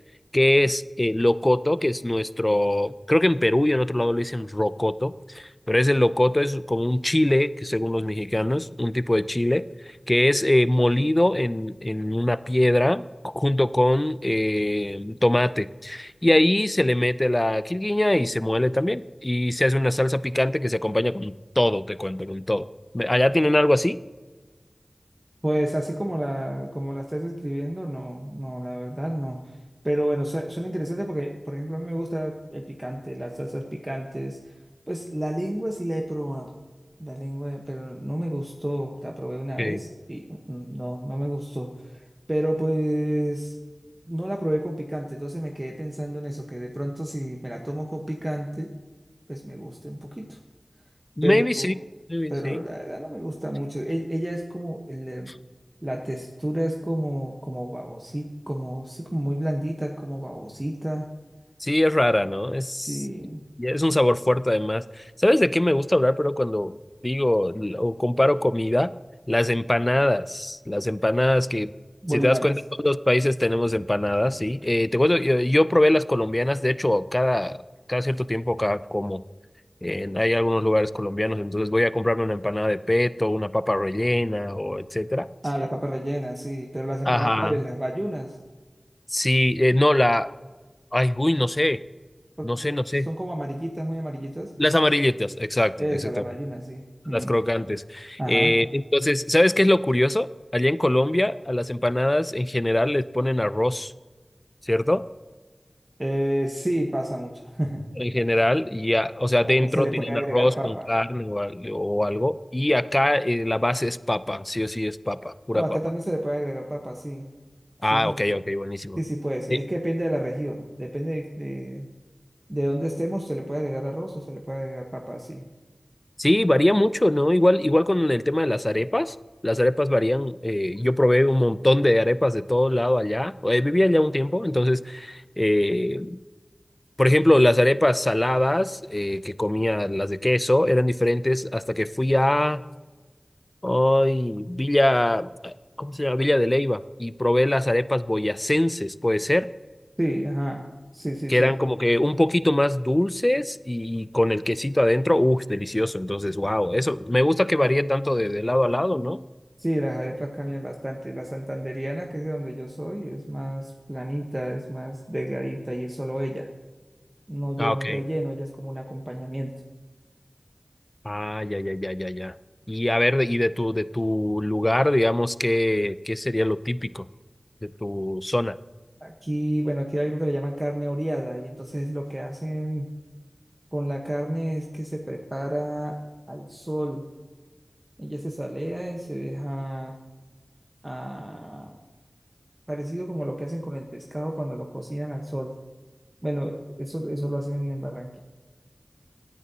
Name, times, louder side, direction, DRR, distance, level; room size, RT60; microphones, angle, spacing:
voice 1, 0.3-9.6 10.1-22.7 22.9-24.0 39.6-39.8 51.2-51.7 52.1-52.6 61.6-63.0 63.6-66.8 67.0-68.9 69.3-71.7 72.2-77.6 77.9-79.2 79.8-85.3 87.1-87.5 89.1-90.3 90.9-91.8 92.4-93.1 94.6-95.7 97.1-103.9 104.7-105.0 108.0-115.8 117.8-119.0 119.5-119.6 126.2-129.2 129.4-136.2 137.0-142.6 143.6-149.5 151.3-159.2 167.6-168.0 171.0-172.3 172.7-177.0 177.6-178.6, left 1 dB, 25° left, 15 dB, 0.4 m, -22 dB
voice 2, 25.4-29.6 29.8-34.4 34.9-36.5 37.0-42.0 42.3-43.6 44.1-48.7 49.3-50.4 51.2-51.7 52.3-55.3 55.8-61.1 62.9-63.4 72.0-72.5 85.4-88.3 92.4-92.8 93.0-94.5 95.8-97.3 98.2-98.5 106.0-107.9 109.4-110.9 115.5-117.3 117.9-118.2 119.0-121.9 122.5-125.4 150.0-150.6 150.9-151.6 159.6-166.5 167.3-169.5 179.0-182.8 183.7-186.0 186.3-187.0 188.0-190.0 190.8-191.8 192.7-195.5 196.2-198.2, right 1 dB, 25° right, 1 dB, 1.0 m, -30 dB
17.0 x 9.8 x 2.8 m, 1.3 s
wide cardioid pair, 50°, 0 cm